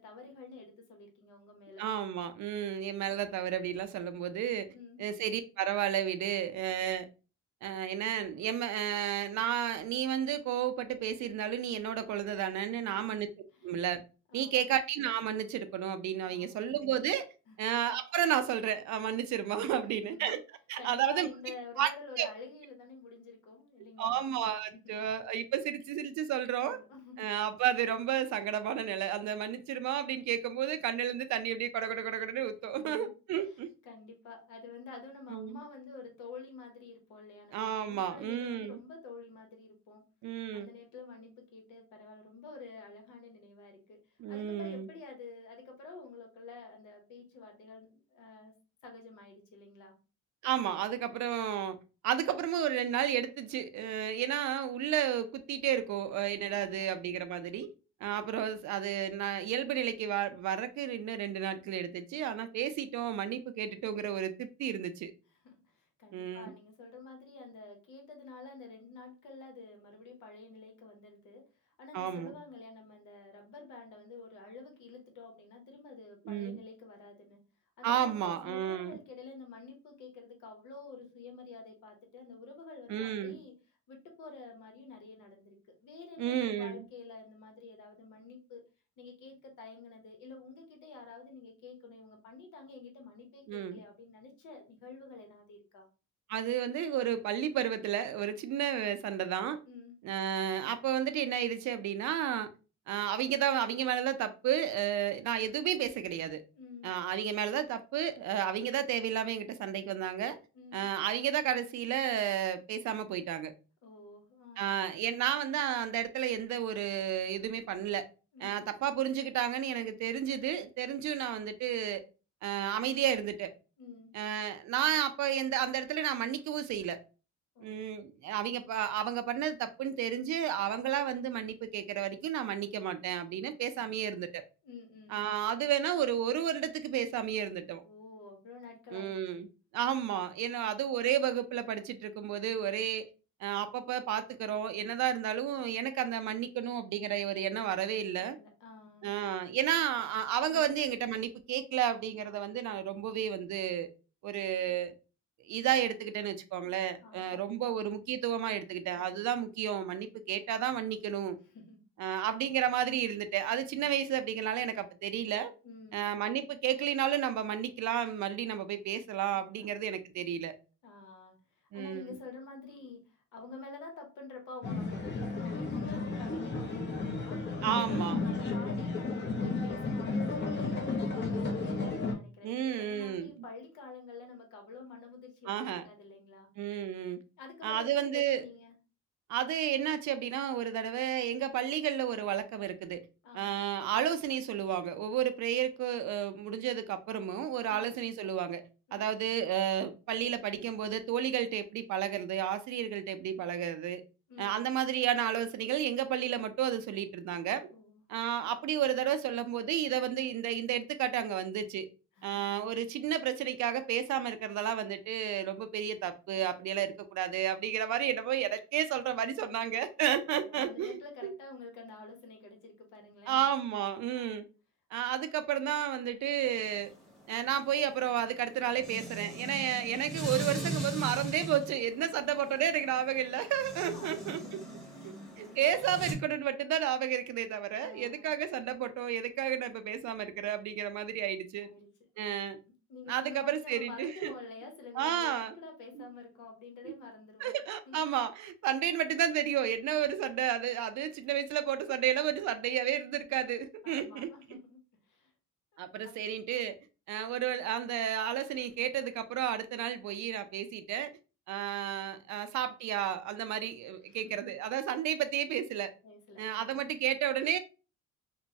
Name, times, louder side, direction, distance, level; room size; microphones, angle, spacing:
voice 1, 0.0-1.8 4.7-5.0 13.5-13.7 14.3-14.6 16.2-16.7 17.5-17.6 19.7-20.3 20.8-24.3 24.7-25.0 26.6-27.2 32.7-33.1 33.4-33.6 33.8-40.0 40.5-44.0 44.3-48.5 48.8-50.0 56.5-56.9 62.1-62.3 65.4-77.4 77.8-83.5 83.9-85.6 85.8-88.6 89.0-95.9 99.7-99.9 106.5-106.9 110.5-110.8 113.8-114.7 118.3-118.7 123.8-124.1 127.5-127.9 133.8-133.9 134.6-135.2 137.8-139.4 140.4-140.7 148.2-149.2 150.4-150.7 157.0-157.7 158.9-159.0 161.5-161.8 165.6-166.2 169.3-169.7 170.8-186.5 187.4-188.8 193.2-193.5 197.6-197.9 198.9-199.2 204.3-204.7 207.7-208.0 212.2-212.5 216.3-216.4 219.3-219.8 220.3-223.4 224.0-224.4 232.0-232.5 232.9-233.1 233.4-233.5 233.9-234.5 234.9-235.8 237.7-238.3 241.6-241.9 242.2-242.5 242.9-247.5 247.9-248.1 253.8-255.3 256.0-256.1 264.0-264.5 266.0-266.9, left 4 dB, 85° left, 0.9 m, -49 dB
voice 2, 1.8-4.7 5.0-7.1 7.6-13.3 13.6-14.0 14.3-17.3 17.6-20.4 20.7-21.3 21.8-21.9 22.2-22.3 24.0-26.8 27.2-33.7 35.3-35.6 37.5-38.8 40.2-40.7 44.2-44.9 50.4-51.8 52.0-57.7 58.0-65.1 66.1-66.5 71.9-72.3 76.3-76.6 77.8-79.0 82.9-83.4 86.2-86.8 93.5-93.8 96.3-99.6 100.0-102.5 102.9-106.4 106.8-110.4 110.7-113.5 114.6-118.1 118.4-122.0 122.4-123.5 124.1-127.0 127.6-134.4 135.1-137.8 138.9-139.5 139.7-143.1 143.4-148.4 149.0-153.9 154.2-154.9 155.5-161.4 162.0-165.5 165.9-170.6 171.7-172.1 177.6-178.2 182.4-183.3 185.5-185.8 186.6-187.2 187.6-188.4 189.3-193.0 193.3-198.6 198.9-204.0 204.4-207.7 208.1-211.9 212.2-221.3 223.3-224.4 224.9-226.9 227.3-234.4 235.4-241.7 242.2-242.6 243.1-244.3 245.0-245.5 246.8-246.9 247.4-254.3 255.8-256.8 257.1-261.1 261.5-265.9 266.4-267.6, right 10 dB, 70° right, 0.5 m, -32 dB
sound 1, 174.6-182.1, left 3 dB, 35° left, 0.7 m, -33 dB
sound 2, 226.4-236.1, right 1 dB, ahead, 1.0 m, -41 dB
3.0 x 2.1 x 2.6 m
cardioid pair, 90°, 30 cm